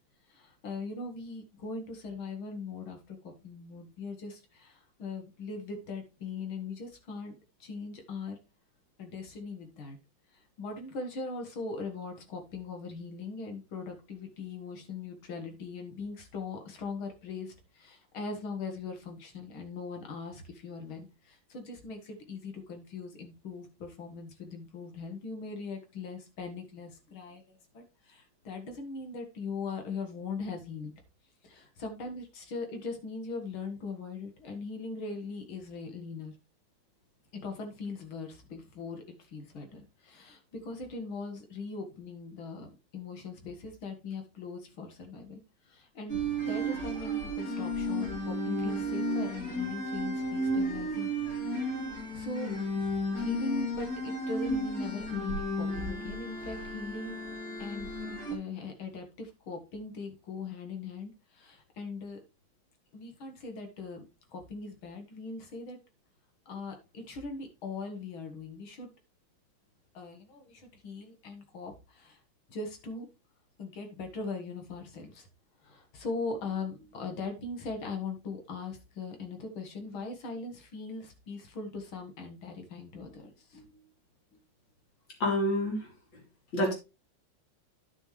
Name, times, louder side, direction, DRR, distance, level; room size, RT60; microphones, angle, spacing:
voice 1, 0.3-8.4 9.0-10.0 10.3-31.0 31.4-36.3 37.3-46.2 46.5-51.1 51.7-57.2 57.6-57.9 58.3-62.2 62.9-65.8 66.5-68.9 69.9-72.2 72.5-73.1 73.6-75.3 75.6-83.9 84.3-84.4, left 3 dB, 90° left, 5 dB, 2.6 m, -40 dB
sound 1, 46.1-58.4, equal, 50° left, 2.8 m, -33 dB
voice 2, 85.2-85.9 86.5-86.7, left 1 dB, 70° left, 2 dB, 3.6 m, -27 dB
10.5 x 6.4 x 3.2 m, 0.27 s
omnidirectional pair, 2.2 m